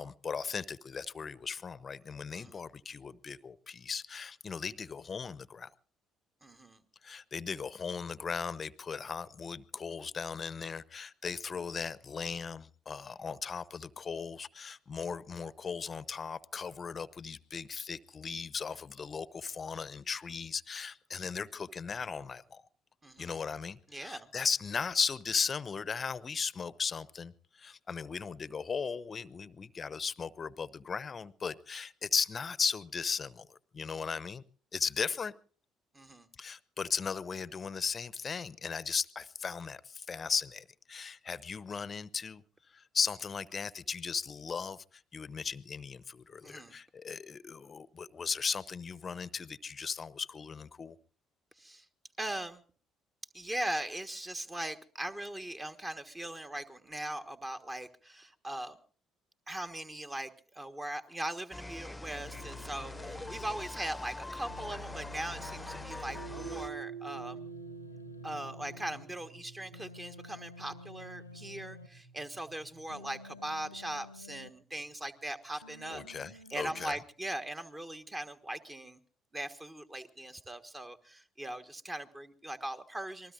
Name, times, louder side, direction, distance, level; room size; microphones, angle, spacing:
voice 1, 0.0-5.7 7.0-22.7 23.2-34.4 34.7-35.3 36.4-42.4 42.7-44.8 45.1-51.0 75.9-77.0, left 5 dB, 35° left, 0.8 m, -37 dB
voice 2, 6.4-6.8 23.0-23.4 23.9-24.3 35.9-36.3 46.4-46.7 51.6-51.8 52.2-52.6 53.3-58.8 59.5-67.4 68.2-76.0 76.5-79.0 79.3-83.3, right 1 dB, 20° right, 1.4 m, -40 dB
sound 1, 61.5-66.7, left 2 dB, 10° left, 1.0 m, -43 dB
Human voice, 62.1-63.7 64.5-66.5 67.1-69.0 69.7-71.9 72.9-74.5 75.6-76.8, left 3 dB, 85° left, 0.8 m, -51 dB
sound 2, 66.0-74.5, right 7 dB, 75° right, 1.3 m, -48 dB
26.5 x 20.0 x 2.5 m
figure-of-eight pair, 50°, 0 cm